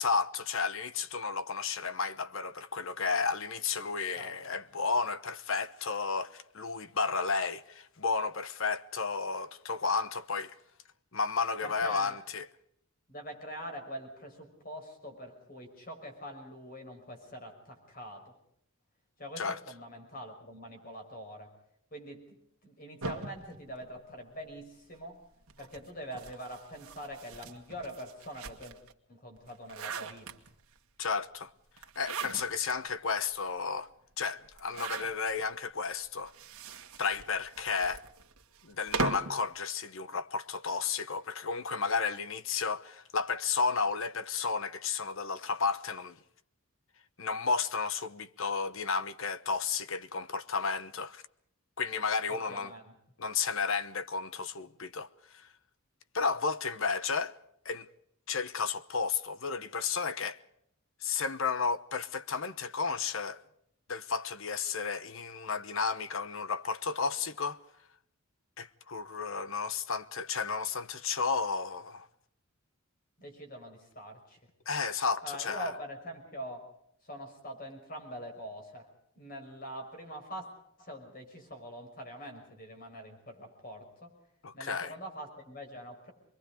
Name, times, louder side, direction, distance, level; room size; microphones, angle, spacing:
voice 1, 0.0-10.6 11.1-12.4 19.4-19.6 31.0-31.5 32.0-33.9 34.2-36.3 37.0-38.0 38.6-46.2 47.2-51.2 51.8-52.7 53.2-55.1 55.3-55.5 56.1-57.3 57.6-57.9 58.3-60.4 61.0-63.4 63.9-67.6 68.6-72.1 74.7-75.7 84.4-84.9, left 5 dB, 60° left, 1.0 m, -32 dB
voice 2, 11.6-12.2 13.1-18.3 19.2-21.5 21.9-22.4 22.6-25.2 25.6-28.8 29.1-30.4 52.3-52.9 73.2-74.4 75.2-76.7 77.0-78.9 79.2-80.5 80.8-84.1 84.5-86.1, equal, 40° left, 6.0 m, -44 dB
sound 1, 23.0-24.6 25.5-28.9 29.4-30.8 31.8-32.7 33.2-33.3 33.5-33.6 34.5-35.5 36.2-39.4, right 4 dB, 75° right, 1.8 m, -39 dB
26.0 x 22.5 x 5.1 m
head